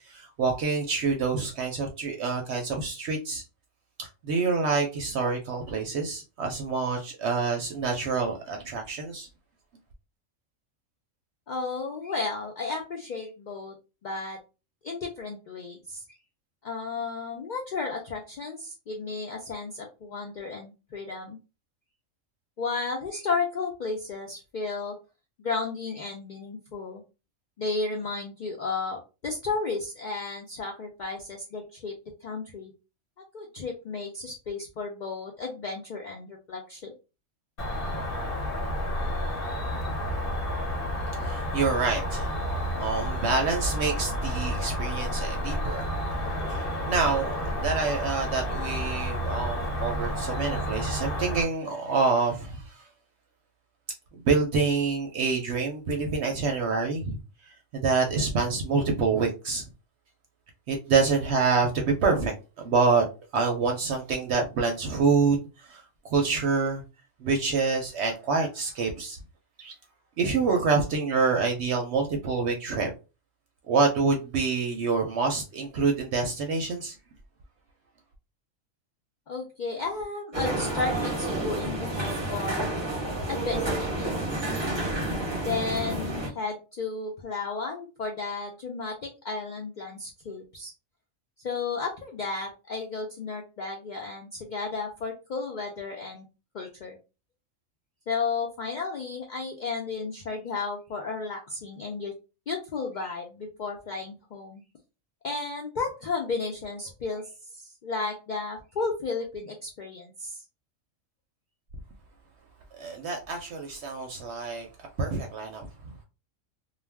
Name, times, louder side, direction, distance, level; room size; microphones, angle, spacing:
voice 1, 0.1-3.4 4.0-9.3 41.2-46.2 46.5-52.9 54.2-57.2 57.5-59.6 60.7-62.3 62.6-63.1 63.3-65.8 66.1-66.8 67.2-69.2 69.6-69.7 70.2-72.9 73.7-76.9 112.8-114.7 115.0-115.7, right 4 dB, 65° right, 0.7 m, -27 dB
voice 2, 11.5-13.7 14.0-14.4 14.8-16.2 16.6-21.4 22.6-25.0 25.4-27.0 27.6-31.9 32.2-32.7 33.3-36.9 79.3-82.8 83.3-84.4 85.4-90.7 91.4-96.3 96.5-97.0 98.1-102.1 102.5-104.6 105.2-107.2 107.5-110.4, left 4 dB, 75° left, 0.4 m, -33 dB
Cricket, 37.6-51.4, equal, 45° left, 1.0 m, -30 dB
sound 1, 80.3-86.3, right 1 dB, 30° right, 0.6 m, -30 dB
2.4 x 2.0 x 3.3 m
omnidirectional pair, 1.4 m